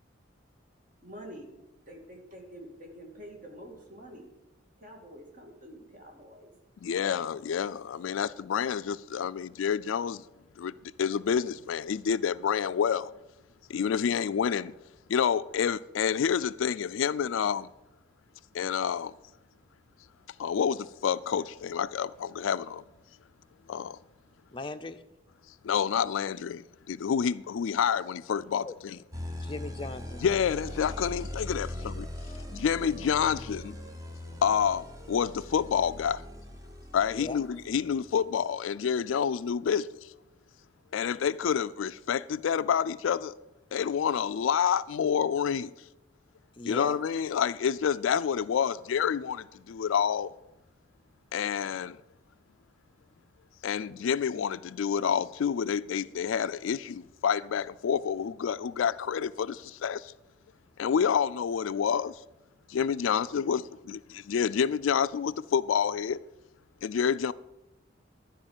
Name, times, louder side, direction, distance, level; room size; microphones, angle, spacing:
voice 1, 1.0-1.5 1.9-4.3 4.8-6.5, equal, 45° right, 2.4 m, -47 dB
voice 2, 6.8-10.2 10.6-10.7 11.0-13.1 13.7-14.7 15.1-17.7 18.5-19.1 20.4-22.8 23.7-24.0 25.6-26.6 26.9-29.0 30.2-32.1 32.5-33.7 34.4-36.2 36.9-39.9 40.9-43.3 43.7-45.7 46.6-50.3 51.3-52.0 53.6-60.0 60.8-62.1 62.7-63.6 64.3-66.2 66.8-67.3, left 7 dB, 90° left, 0.4 m, -28 dB
voice 3, 24.5-25.0 28.6-28.8 29.4-30.2 37.1-37.4 46.6-47.0, left 3 dB, 25° left, 0.5 m, -38 dB
sound 1, 29.1-38.3, left 1 dB, 20° right, 0.9 m, -41 dB
12.5 x 5.2 x 8.8 m
head